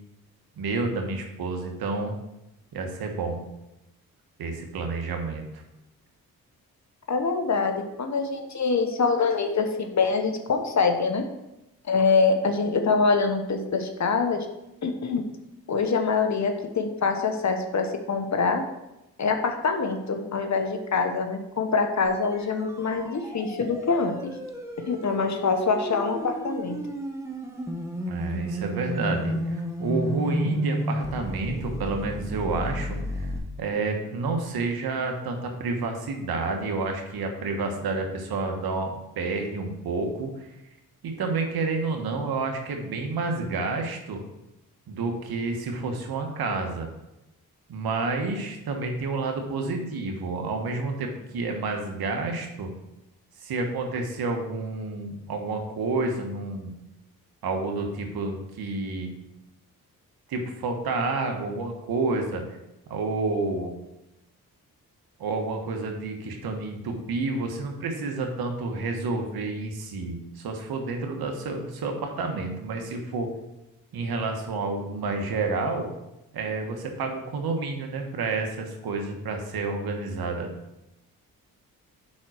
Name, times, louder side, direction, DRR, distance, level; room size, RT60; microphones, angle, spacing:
voice 1, 0.6-2.1 2.7-3.4 4.4-5.6 28.0-33.3 33.6-40.5 41.0-44.2 44.9-46.9 47.7-52.7 53.4-56.8 57.4-59.1 60.3-62.4 62.9-63.7 65.2-73.3 73.9-75.9 76.3-80.5, right 3 dB, 75° right, 3 dB, 1.3 m, -29 dB
voice 2, 7.1-11.2 11.9-14.5 14.8-15.3 15.7-18.6 19.2-24.3 24.9-26.8, left 4 dB, 45° left, 5 dB, 1.1 m, -25 dB
sound 1, 22.0-33.4, equal, 10° right, 1.3 m, -32 dB
5.4 x 4.3 x 6.1 m, 0.91 s
supercardioid pair, 50°, 37 cm